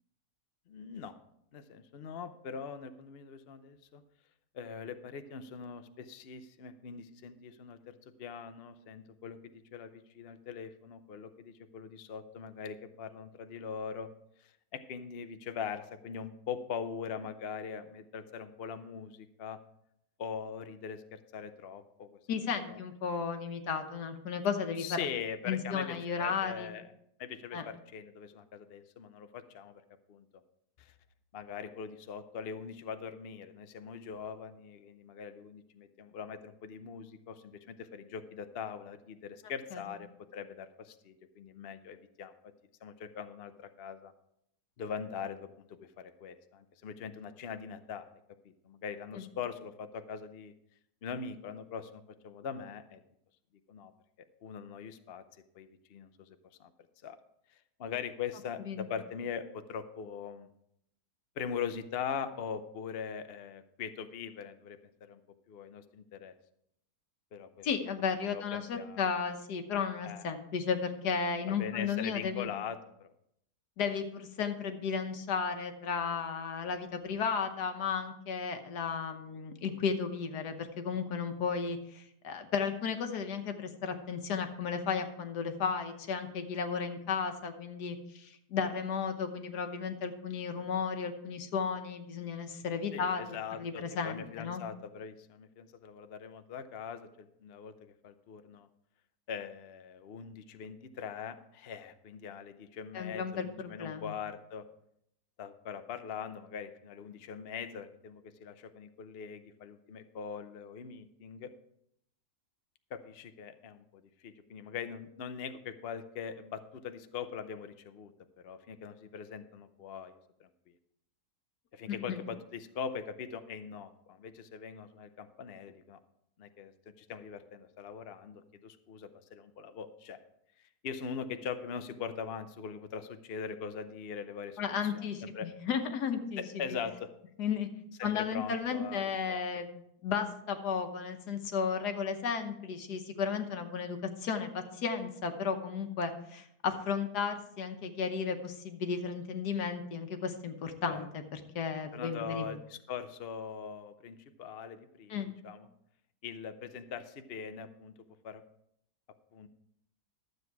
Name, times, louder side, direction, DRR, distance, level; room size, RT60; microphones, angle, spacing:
voice 1, 0.7-1.2 1.5-4.0 4.5-7.9 8.2-14.1 14.4-19.6 20.2-22.2 22.7-22.8 24.8-26.8 27.2-29.8 30.1-30.2 30.8-30.9 31.3-42.3 42.8-44.1 44.8-48.1 48.4-50.5 51.0-53.0 53.7-53.9 54.4-55.2 55.5-56.7 57.0-57.2 57.5-60.5 61.4-65.2 65.5-66.3 67.3-67.7 68.3-69.0 70.0-70.3 71.5-73.1 92.9-98.7 99.3-104.6 105.4-111.5 112.9-118.1 118.4-120.5 121.7-126.0 126.4-126.7 127.0-130.2 130.6-135.5 136.4-137.1 138.0-139.5 150.9-151.1 151.9-155.7 156.2-157.9 158.2-158.4 159.3-159.5, left 7 dB, 55° left, 10 dB, 0.7 m, -42 dB
voice 2, 22.3-25.0 25.5-26.7 27.5-27.6 39.7-39.9 49.1-49.2 58.6-58.9 67.6-72.5 73.8-93.2 93.6-94.6 102.9-104.1 121.9-122.2 134.6-136.5 137.4-137.7 138.0-151.1 151.3-152.5 155.1-155.3, left 6 dB, 75° left, 7 dB, 1.6 m, -34 dB
12.5 x 7.9 x 4.7 m, 0.75 s
omnidirectional pair, 1.7 m